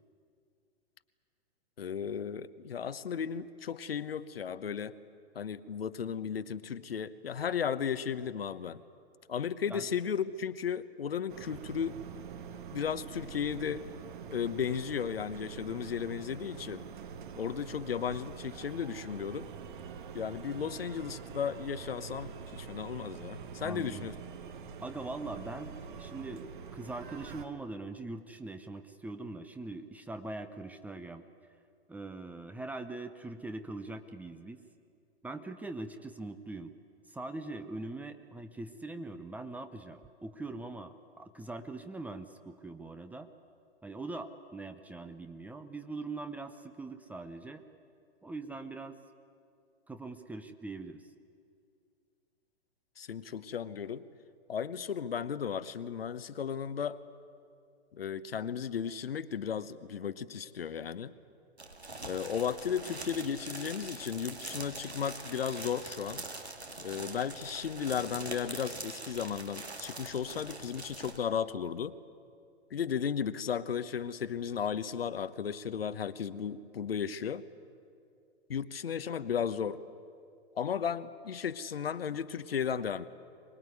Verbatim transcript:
Eee, ya, aslında benim çok şeyim yok ya, böyle, hani, vatanım, milletim Türkiye. Ya, her yerde yaşayabilirim abi ben. Amerika'yı da Ben seviyorum çünkü oranın kültürü biraz Türkiye'ye de, eee, benziyor, yani, yaşadığımız yere benzediği için. Orada çok yabancılık çekeceğimi de düşünmüyorum. Yani, bir Los Angeles'ta yaşansam hiç fena olmaz ya. Sen ne anladım. düşünüyorsun? Aga valla ben şimdi kız arkadaşım olmadan önce yurt dışında yaşamak istiyordum da şimdi işler bayağı karıştı aga. Ee, herhalde Türkiye'de kalacak gibiyiz biz. Ben Türkiye'de açıkçası mutluyum. Sadece önümü hani kestiremiyorum. Ben ne yapacağım? Okuyorum ama kız arkadaşım da mühendislik okuyor bu arada. Hani o da ne yapacağını bilmiyor. Biz bu durumdan biraz sıkıldık sadece. O yüzden biraz kafamız karışık diyebiliriz. Seni çok iyi anlıyorum. Aynı sorun bende de var. Şimdi mühendislik alanında, eee, kendimizi geliştirmek de biraz bir vakit istiyor yani. Eee, o vakti de Türkiye'de geçireceğimiz için yurt dışına çıkmak biraz zor şu an. Eee, belki şimdilerden veya biraz eski zamandan çıkmış olsaydık bizim için çok daha rahat olurdu. Bir de dediğin gibi kız arkadaşlarımız hepimizin ailesi var, arkadaşları var. Herkes bu, burada yaşıyor. Yurt dışında yaşamak biraz zor. Ama ben iş açısından önce Türkiye'den devam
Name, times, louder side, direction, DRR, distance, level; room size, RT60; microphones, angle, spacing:
voice 1, 1.8-5.0 5.3-8.8 9.3-12.0 12.7-13.9 14.3-16.8 17.3-19.5 20.1-24.1 53.0-54.1 54.5-57.0 57.9-61.1 62.0-66.3 66.8-72.0 72.7-77.5 78.5-79.8 80.6-83.0, left 7 dB, 65° left, 13 dB, 1.0 m, -35 dB
sound 1, 11.3-27.4, right 6 dB, 50° right, 1.6 m, -45 dB
voice 2, 23.6-24.1 24.8-31.2 31.9-34.6 35.2-36.7 37.1-43.3 43.8-47.6 48.2-49.0 49.9-51.0, right 2 dB, 5° right, 8 dB, 0.7 m, -42 dB
sound 2, 61.6-71.2, right 2 dB, 85° right, 2.5 m, -43 dB
24.0 x 20.5 x 9.4 m, 2.4 s
figure-of-eight pair, 110°, 32 cm